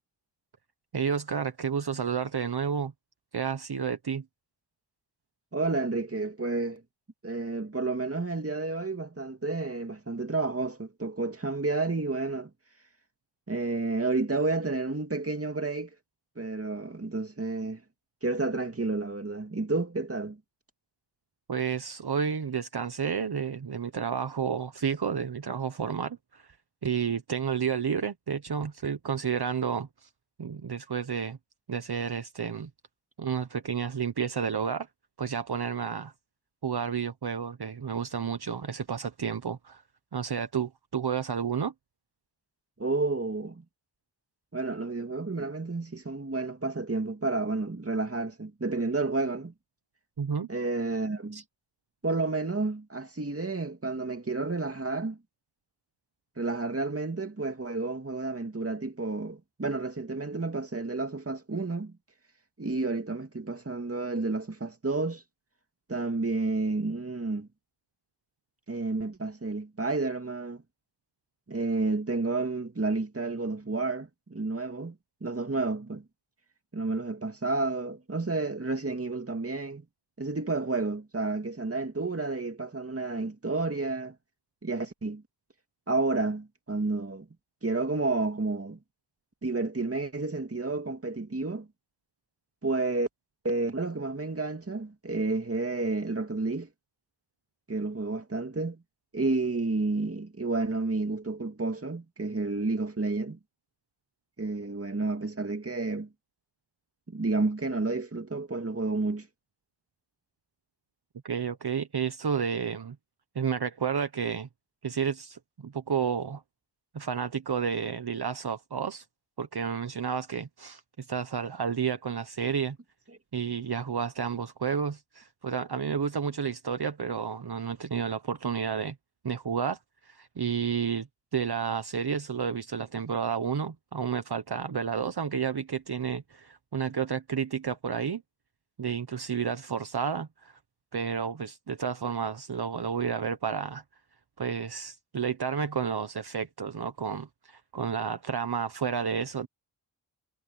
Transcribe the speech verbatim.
Hey Oscar, qué gusto saludarte de nuevo. ¿Qué ha sido de ti? Hola Enrique, pues eh, por lo menos el día de hoy bastante, bastante trabajoso. Tocó chambear y bueno, eh, ahorita voy a tener un pequeño break, pero entonces quiero estar tranquilo, la verdad. ¿Y tú, qué tal? Pues hoy descansé de, de mi trabajo fijo, de mi trabajo formal y tengo el día libre. De hecho, estoy considerando, mm, después de, de hacer este, mm, unas pequeñas limpiezas del hogar, pues ya ponerme a jugar videojuegos, que me gusta mucho ese pasatiempo. O sea, ¿tú, tú juegas alguno? Oh, bueno, los videojuegos primeramente sí son buenos pasatiempos para, bueno, relajarse, dependiendo del juego, ¿no? Ujú. Eh, por lo menos así de cuando me quiero relajar. Relajar realmente, pues juego un juego de aventura tipo, bueno, recientemente me pasé el de Last of Us uno y ahorita me estoy pasando el de Last of Us dos. También mm, eh, me pasé el Spider-Man. Eh, tengo en la lista el God of War, el nuevo, los dos nuevos, pues, que no me los he pasado. No sé, Resident Evil también. Ese tipo de juegos, o sea, que sean de aventura, de ir pasando una historia y así. Ahora, cuando quiero como, como divertirme en ese sentido competitivo, pues uno de los que más me engancha es eh, el Rocket League, que lo juego bastante. Y, y bueno, mi gusto culposo, que es el League of Legends, que bueno, a pesar de que digamos que no lo disfruto, pues lo juego mucho. Ok, ok. Esto de eh, me recuerda que, que si eres un poco fanático de The Last of Us, porque me mencionabas que, que estás al, al día con la serie y ya jugaste ambos juegos. Pues a, a mí me gusta mucho la historia, pero no, no he tenido la oportunidad de, de jugar. Y de la serie solo he visto la temporada uno, aún me falta ver la dos, aunque ya vi que tiene una que otra crítica por ahí de inclusividad forzada, pero pues de todas formas lo, lo voy a ir a ver para pues deleitarme con los efectos, ¿no? Con, con la trama fuera de eso.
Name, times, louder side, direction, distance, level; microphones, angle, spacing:
voice 1, 0.9-2.9 3.3-4.2 21.5-26.5 26.8-30.1 30.4-31.4 31.7-32.7 33.2-34.9 35.2-36.1 36.6-39.8 40.1-41.7 50.2-50.5 51.3-51.4 111.2-113.0 113.3-114.5 114.8-116.4 116.9-119.0 119.4-122.8 123.3-128.9 129.2-129.8 130.0-131.1 131.3-138.2 138.8-140.6 140.9-143.8 144.4-149.5, right 7 dB, 60° right, 1.1 m, -31 dB
voice 2, 5.5-6.8 7.2-12.5 13.5-15.9 16.4-17.8 18.2-20.4 42.8-43.6 44.5-49.5 50.5-51.4 52.0-55.2 56.4-61.9 62.6-65.2 65.9-67.5 68.7-70.6 71.5-74.9 75.2-76.0 76.7-79.8 80.2-84.1 84.6-85.2 85.9-87.3 87.6-88.8 89.4-91.7 92.6-93.1 93.4-96.7 97.7-98.8 99.1-103.4 104.4-106.1 107.1-109.3, right 3 dB, 30° right, 2.3 m, -30 dB
wide cardioid pair, 65°, 44 cm